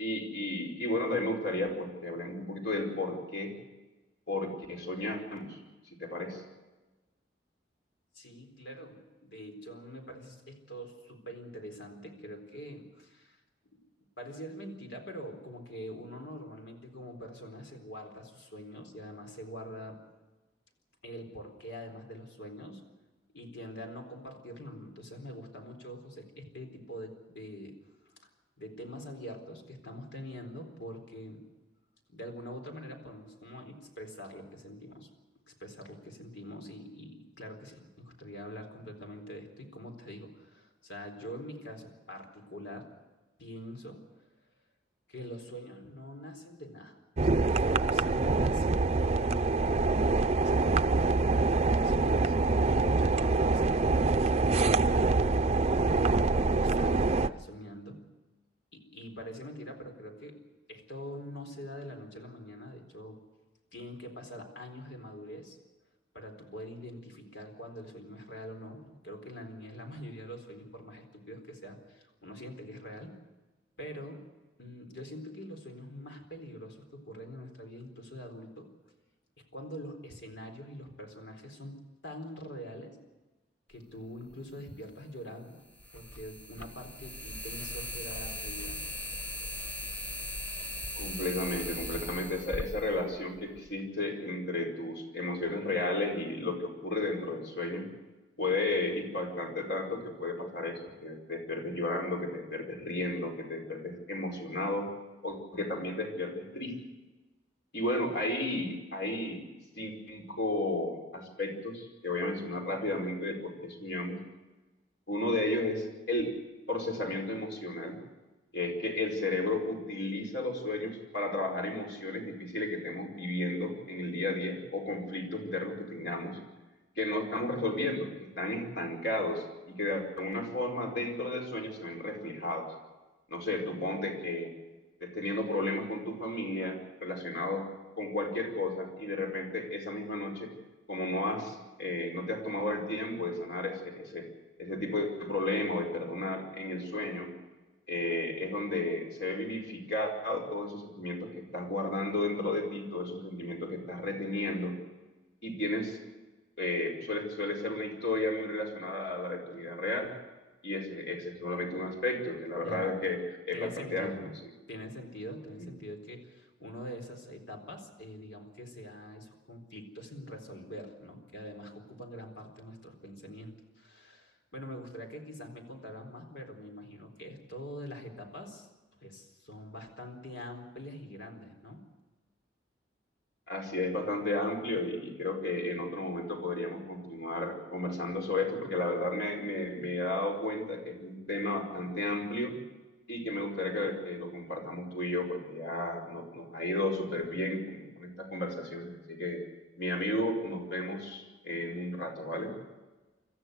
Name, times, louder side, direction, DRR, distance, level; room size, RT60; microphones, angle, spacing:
voice 1, 0.0-3.5 4.3-5.6 6.0-6.4 91.0-97.8 98.4-104.9 105.2-106.7 107.7-109.4 109.8-114.2 115.1-116.3 116.7-118.0 118.5-126.4 127.0-128.1 128.4-132.7 133.3-134.5 135.0-137.7 138.0-140.5 140.9-144.3 144.6-147.3 147.9-154.7 155.4-156.0 156.6-160.1 160.6-163.2 163.5-164.1 165.6-165.7 183.5-192.6 193.1-199.4 199.8-202.5, left 2 dB, 65° left, 2 dB, 5.0 m, -33 dB
voice 2, 8.1-13.4 13.7-13.8 14.2-20.0 21.0-22.8 23.3-27.8 28.6-31.4 32.1-35.1 35.5-42.9 43.4-44.0 45.1-47.0 47.2-52.3 52.6-55.4 55.8-58.0 58.7-60.4 60.7-63.2 63.7-65.6 66.1-73.2 73.8-74.3 74.6-78.7 79.5-83.0 83.7-85.6 85.9-88.9 162.6-162.9 163.5-164.3 164.7-178.7 179.0-181.8, equal, 85° left, 4 dB, 4.1 m, -44 dB
sound 1, 47.2-57.3, right 3 dB, 35° right, 0.6 m, -25 dB
sound 2, 84.3-84.4 85.8-93.7, left 1 dB, 10° left, 1.4 m, -39 dB
25.5 x 14.5 x 8.2 m, 1.1 s
head